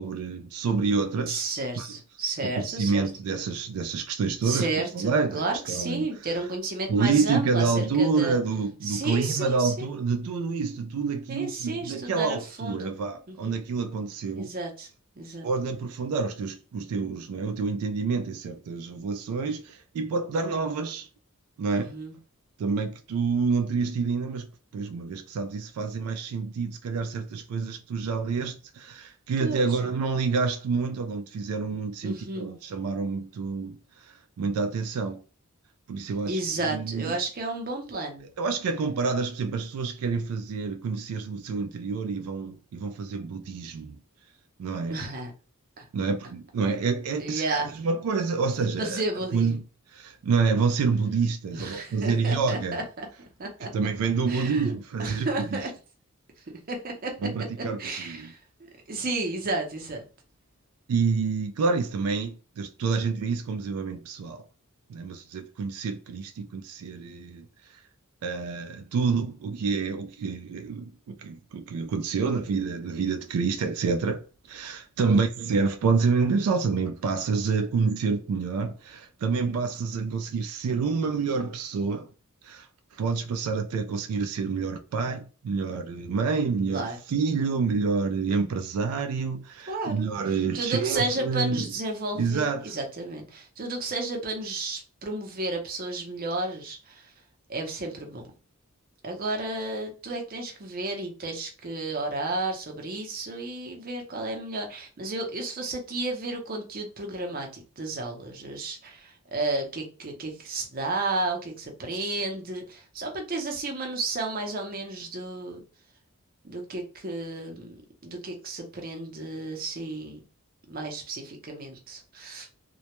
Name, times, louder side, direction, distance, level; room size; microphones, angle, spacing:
voice 1, 0.0-1.4 1.8-1.9 2.6-6.1 6.9-14.5 15.4-21.1 21.6-22.0 22.6-24.5 24.7-33.8 34.0-35.2 35.9-36.4 36.7-37.1 38.4-44.0 44.6-45.0 45.9-49.0 49.3-49.6 49.9-52.8 53.7-55.6 57.2-58.3 60.9-64.4 64.9-67.5 68.2-82.1 82.4-82.7 82.9-91.7 92.1-92.7, right 4 dB, 85° right, 0.3 m, -28 dB
voice 2, 1.3-3.1 4.4-8.4 8.8-9.9 11.3-12.9 13.3-13.5 14.3-14.9 15.2-15.5 21.7-22.1 29.4-29.7 32.0-32.5 36.2-38.3 44.9-45.3 45.8-45.9 47.2-47.7 48.8-49.6 51.5-53.1 53.4-53.7 54.3-54.7 55.0-55.7 56.7-57.1 57.6-58.4 58.9-60.0 86.7-87.0 89.7-90.1 90.5-97.1 97.5-98.2 99.0-115.6 116.4-120.2 120.7-122.5, right 2 dB, 40° right, 0.6 m, -32 dB
2.2 x 2.0 x 2.8 m
head